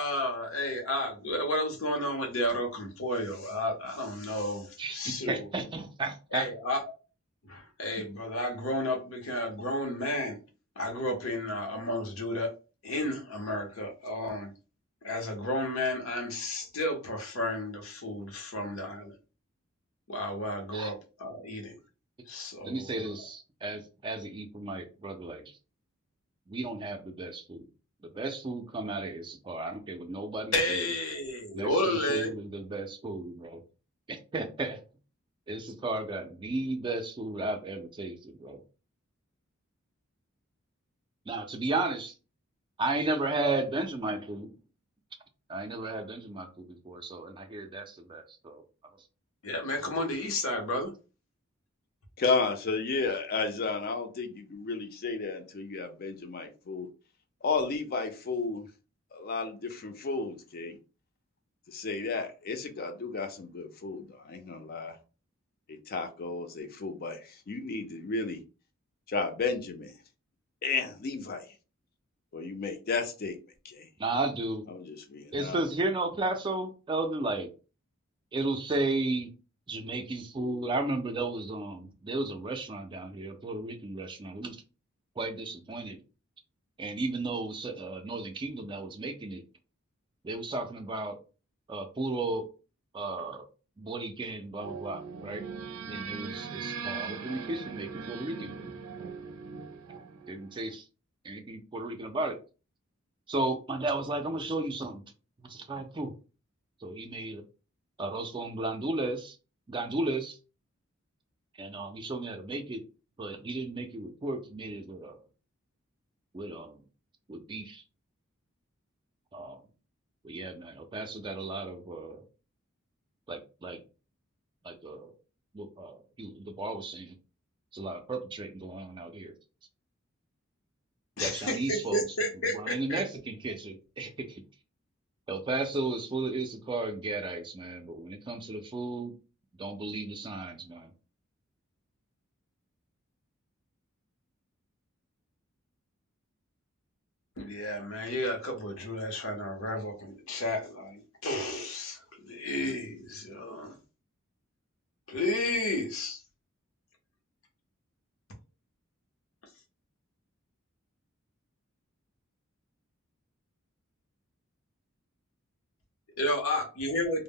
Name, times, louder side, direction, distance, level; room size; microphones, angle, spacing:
voice 1, 0.0-5.4 6.3-6.8 7.4-10.4 10.8-12.5 12.8-14.5 15.0-19.1 20.1-21.8 22.3-22.9 30.5-32.3 49.4-50.9 131.2-133.0 147.4-153.7 155.1-156.2 166.2-167.2, left 1 dB, 75° left, 0.7 m, -32 dB
voice 2, 4.8-6.5 20.7-20.9 22.6-25.6 26.5-27.7 28.0-30.9 31.5-33.6 34.1-34.8 35.5-38.6 41.3-42.1 42.8-44.5 45.5-48.6 74.0-74.7 75.3-77.5 78.3-79.3 79.7-84.6 85.2-86.0 86.8-89.4 90.2-91.2 91.7-92.5 92.9-93.5 93.8-95.4 95.9-98.7 100.3-100.9 101.2-102.4 103.3-105.0 105.4-106.1 106.8-107.4 108.0-109.4 109.7-110.4 111.6-112.8 113.2-115.2 116.3-116.8 117.3-117.8 119.3-119.6 120.2-122.2 123.3-123.8 124.6-125.1 125.5-127.1 127.7-129.4 131.2-132.0 132.5-134.4 135.3-139.2 139.6-140.9, right 2 dB, 25° right, 0.4 m, -34 dB
voice 3, 52.2-56.9 57.4-58.6 59.1-60.8 61.7-65.0 65.7-68.4 69.1-69.9 70.6-71.5 72.3-73.4 73.6-73.9 74.7-75.6, left 4 dB, 45° left, 0.5 m, -33 dB
sound 1, 94.6-100.7, right 5 dB, 80° right, 0.5 m, -40 dB
2.1 x 2.0 x 3.4 m
head